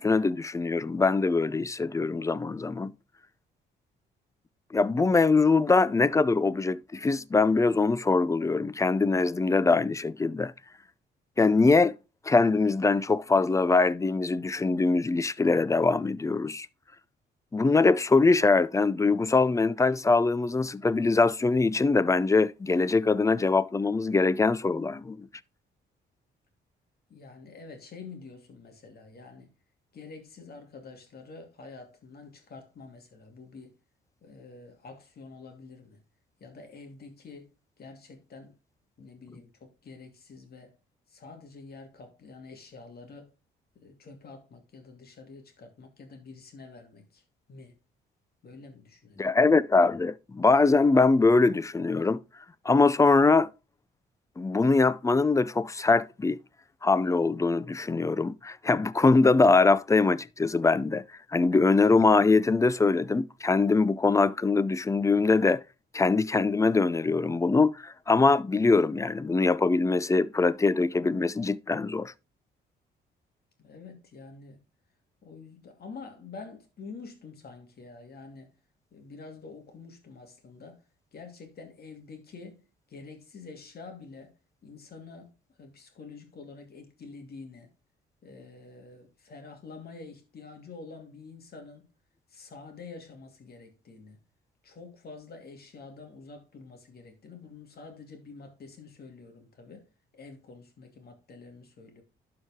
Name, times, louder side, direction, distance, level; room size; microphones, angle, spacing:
voice 1, 0.0-2.9 4.7-10.5 11.4-11.9 12.2-16.7 17.5-25.3 49.2-52.2 52.7-53.5 54.4-56.4 56.8-61.0 61.3-65.6 65.9-72.1, left 3 dB, 15° left, 0.4 m, -23 dB
voice 2, 27.1-29.5 29.9-33.7 34.2-36.0 36.4-37.5 37.8-38.5 39.0-40.7 41.1-43.3 43.7-47.2 47.5-47.8 48.4-49.2 73.6-74.6 75.2-78.5 78.9-80.8 81.1-84.3 84.6-85.3 85.6-87.7 88.2-91.9 92.3-94.2 94.6-99.8 100.1-102.0, left 4 dB, 50° left, 2.6 m, -47 dB
11.5 x 4.8 x 3.6 m
cardioid pair, 90°, 20 cm